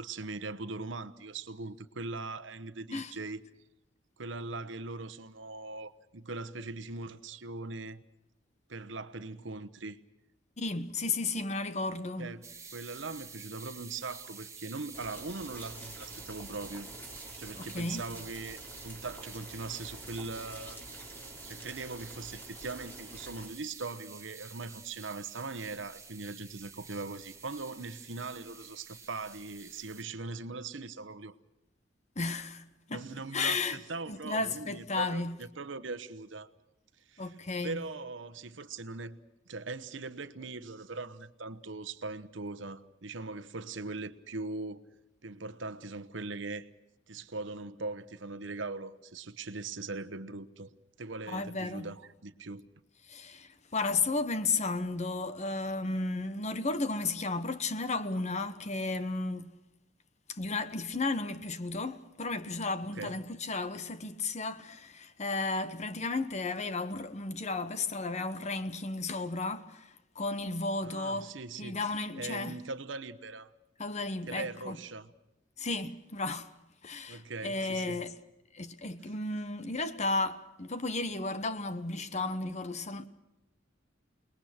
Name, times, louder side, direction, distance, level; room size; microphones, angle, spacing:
voice 1, 0.0-3.4 4.2-8.0 8.7-10.0 12.2-12.4 12.7-16.9 17.4-20.8 21.5-31.3 32.9-35.2 35.6-36.5 37.1-37.3 37.6-39.2 39.5-44.8 45.2-46.7 47.1-50.7 51.0-52.6 62.9-63.2 70.8-71.8 72.2-73.5 74.3-75.1 77.1-78.0, right 3 dB, 70° right, 1.1 m, -40 dB
voice 2, 10.6-12.3 17.7-18.0 32.2-33.0 33.3-33.8 34.1-35.3 37.2-37.8 51.3-51.9 53.1-59.5 60.3-71.3 71.6-72.6 73.8-74.8 75.6-76.5 76.8-78.1 78.5-83.1, left 3 dB, 35° left, 1.1 m, -34 dB
sound 1, 12.4-30.0, right 5 dB, 15° right, 1.5 m, -49 dB
sound 2, 14.9-23.5, right 1 dB, 10° left, 4.1 m, -48 dB
29.0 x 20.5 x 6.0 m
head